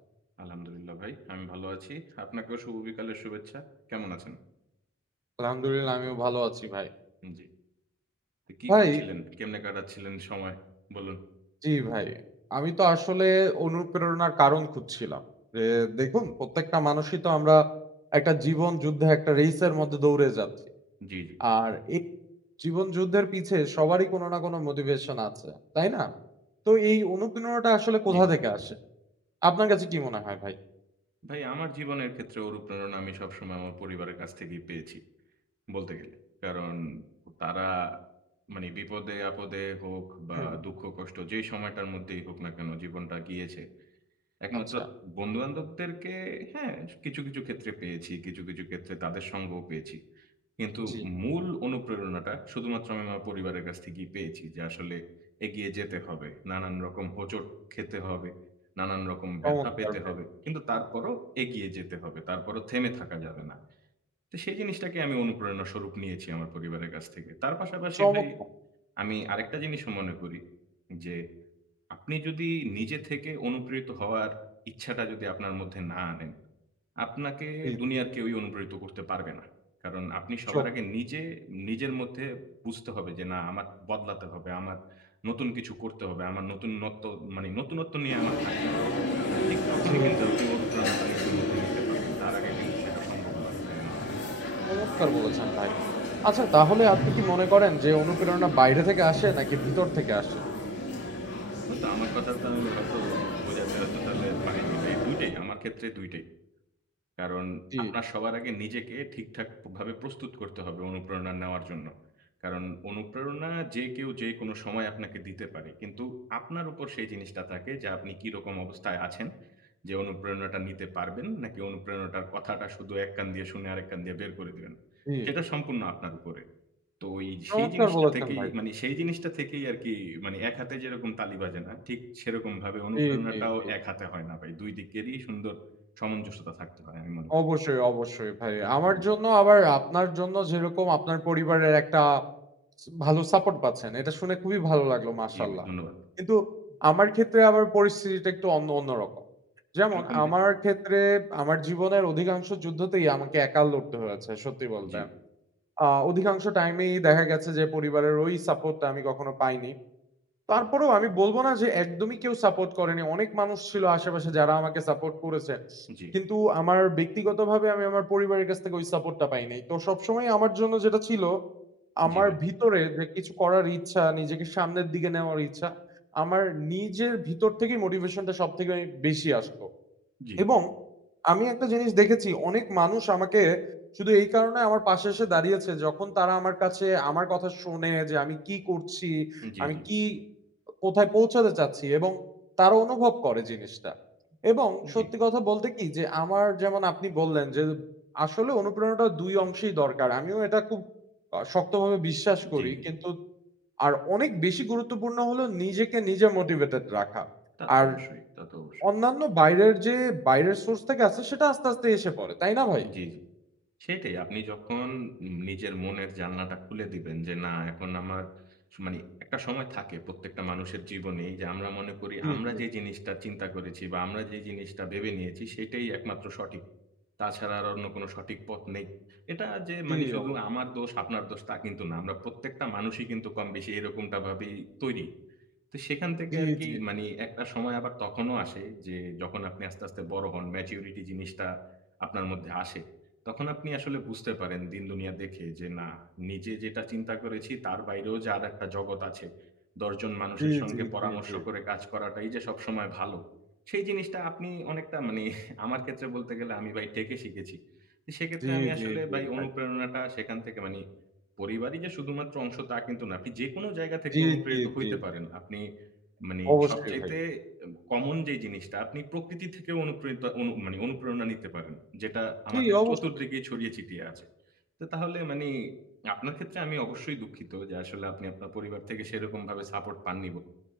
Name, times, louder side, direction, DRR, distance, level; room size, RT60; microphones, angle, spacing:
voice 1, 0.4-4.4 7.2-7.5 8.6-10.6 10.9-11.2 21.0-21.4 28.1-28.3 31.2-35.0 35.7-36.2 36.4-37.0 37.4-38.0 38.5-43.7 44.4-50.0 50.6-55.1 55.4-58.3 58.8-63.6 64.3-68.4 69.0-70.4 70.9-71.3 71.9-74.3 74.8-76.4 77.0-79.4 79.8-88.9 89.5-94.0 95.7-95.9 101.7-106.3 107.2-111.9 112.4-119.3 119.8-124.8 125.2-126.4 127.0-135.6 136.0-137.3 138.9-139.0 145.3-145.9 149.9-150.3 154.8-155.1 165.9-166.1 172.0-172.4 180.2-180.4 189.4-189.8 194.8-195.1 202.4-202.8 207.6-208.9 212.8-213.1 213.9-218.3 218.7-219.0 219.3-226.6 227.2-228.9 229.3-235.1 235.7-241.6 242.0-242.9 243.3-249.3 249.8-253.2 253.7-257.6 258.1-260.9 261.4-265.7 266.2-274.1 274.8-275.7 276.0-280.4, right 3 dB, 50° right, 8 dB, 0.9 m, -35 dB
voice 2, 5.4-6.9 8.7-9.0 11.6-12.1 12.5-15.2 15.5-17.6 18.1-20.5 21.4-22.0 22.6-26.1 26.7-28.7 29.4-30.5 40.3-40.6 50.9-51.0 59.4-60.0 68.0-68.2 77.6-77.8 80.5-80.6 89.9-90.3 94.7-95.7 96.2-100.4 107.7-107.9 125.1-125.3 127.5-128.5 133.0-133.4 137.3-142.2 142.9-145.7 146.2-146.4 146.8-149.1 149.7-155.1 155.8-159.7 160.5-165.9 166.1-171.4 172.0-173.1 173.4-175.7 176.1-179.5 180.4-180.7 181.2-183.6 184.0-190.2 190.8-192.2 192.6-193.9 194.4-197.8 198.1-200.8 201.3-203.2 203.8-207.2 207.7-208.0 208.8-212.9 222.2-222.6 229.9-230.3 236.3-236.8 250.4-251.4 258.4-259.2 264.1-265.0 266.5-266.9 272.5-272.9, right 2 dB, 20° right, 9 dB, 0.6 m, -25 dB
sound 1, 88.1-105.3, left 1 dB, 60° left, 2.5 m, -31 dB
17.5 x 11.5 x 2.6 m, 0.85 s
head